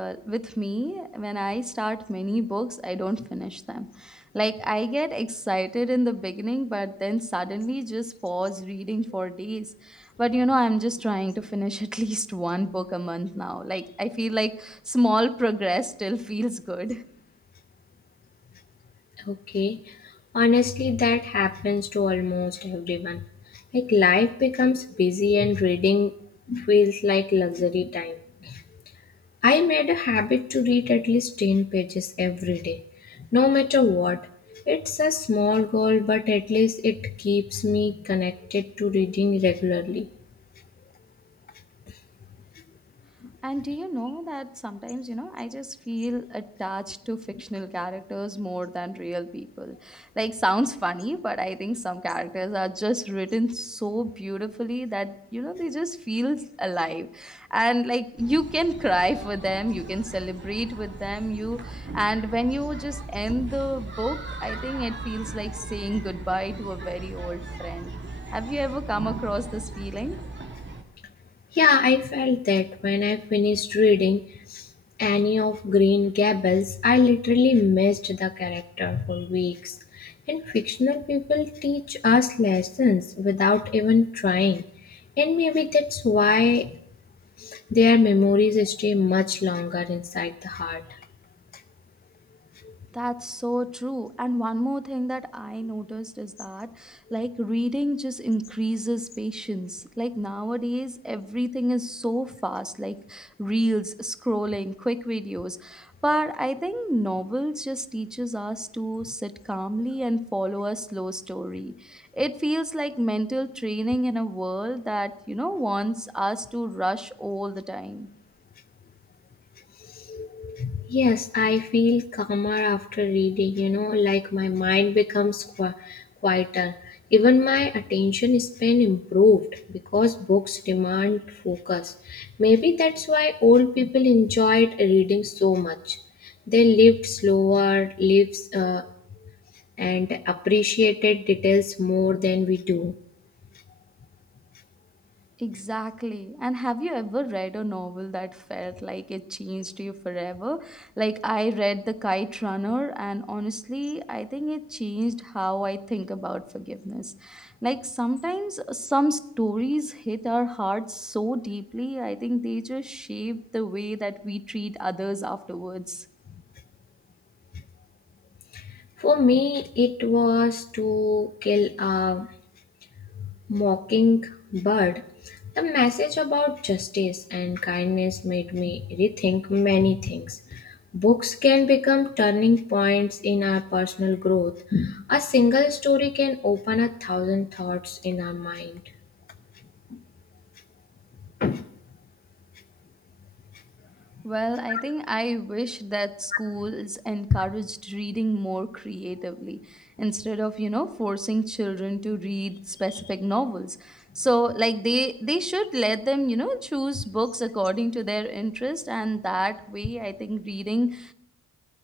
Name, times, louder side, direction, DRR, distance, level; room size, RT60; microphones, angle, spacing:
voice 1, 0.0-17.0 43.4-67.9 68.3-70.2 92.9-118.1 145.4-166.0 194.2-211.1, equal, ahead, 10 dB, 1.2 m, -28 dB
voice 2, 19.2-23.2 23.5-26.1 26.5-28.6 29.4-34.2 34.5-40.1 41.9-42.0 71.5-74.7 75.0-86.7 87.4-91.1 91.5-91.6 92.6-92.7 119.8-138.9 139.8-142.9 168.5-172.3 173.5-188.8 189.9-190.0 191.4-191.6 194.7-194.8 197.4-197.5, left 5 dB, 20° left, 14 dB, 0.5 m, -22 dB
sound 1, 58.2-70.8, right 3 dB, 25° right, 2.2 m, -37 dB
17.0 x 8.5 x 6.2 m, 0.70 s
supercardioid pair, 45°, 44 cm